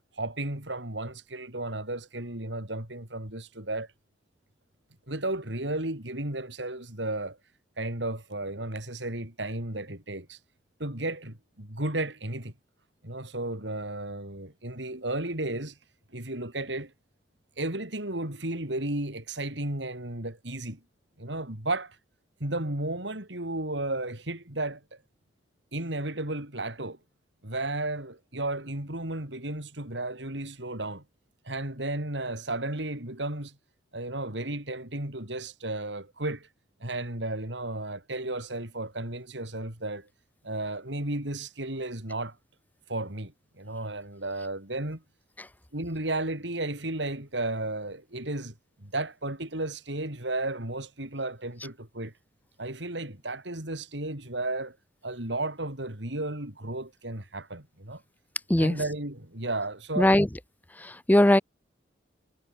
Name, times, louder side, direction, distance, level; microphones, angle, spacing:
voice 1, 0.2-3.9 5.1-7.4 7.8-10.4 10.8-12.5 13.0-15.8 16.1-16.9 17.6-20.8 21.2-22.0 22.4-24.8 25.7-27.0 27.4-31.0 31.5-33.6 33.9-36.5 36.8-40.1 40.4-42.4 42.9-45.0 45.7-52.1 52.6-54.8 55.0-58.0 58.6-60.1, right 2 dB, 75° right, 5.2 m, -33 dB
voice 2, 60.0-60.3 60.7-61.4, left 1 dB, 10° left, 0.6 m, -20 dB
head